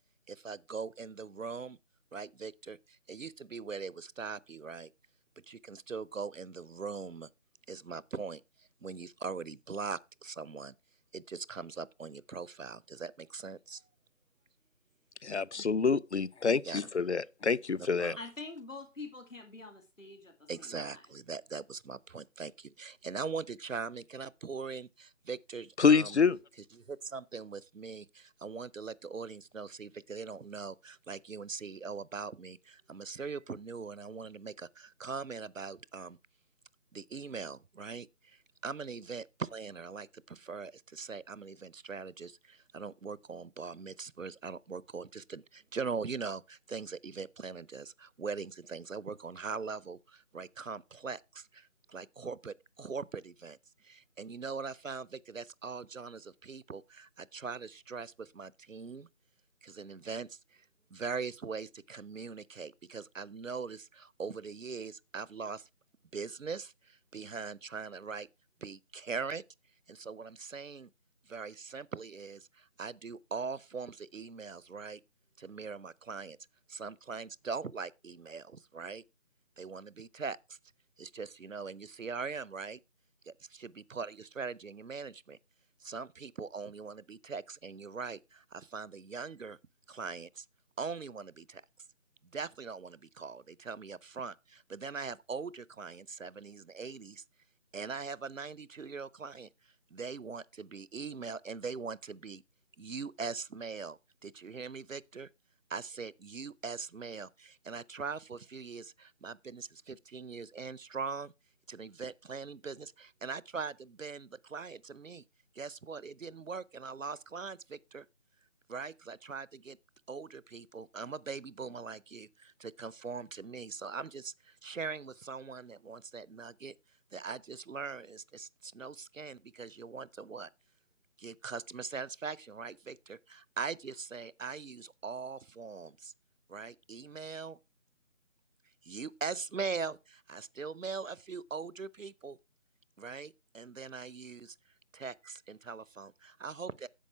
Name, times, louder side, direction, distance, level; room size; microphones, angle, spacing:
voice 1, 0.3-1.8 2.1-4.9 5.5-7.3 7.7-8.4 8.8-10.7 11.1-13.8 16.6-16.8 17.8-18.2 20.5-26.2 26.8-36.2 36.9-53.6 53.8-59.1 59.6-60.6 60.9-65.7 66.1-68.3 68.6-69.4 69.9-70.9 71.3-75.0 75.4-76.4 76.7-79.0 79.6-80.6 81.0-82.8 83.3-85.4 85.8-89.6 89.9-90.5 90.8-91.6 92.2-97.2 97.7-99.5 99.9-102.4 102.8-105.3 105.7-111.3 111.7-115.2 115.6-118.1 118.7-119.8 120.1-126.7 127.1-130.5 131.2-136.1 136.5-137.6 138.8-142.4 143.0-144.5 144.9-146.9, right 5 dB, 90° right, 0.7 m, -41 dB
voice 2, 15.2-18.1 25.8-26.4, left 5 dB, 65° left, 0.5 m, -27 dB
voice 3, 18.2-21.0, left 3 dB, 85° left, 2.2 m, -46 dB
10.0 x 7.5 x 4.4 m
figure-of-eight pair, 170°, 38 cm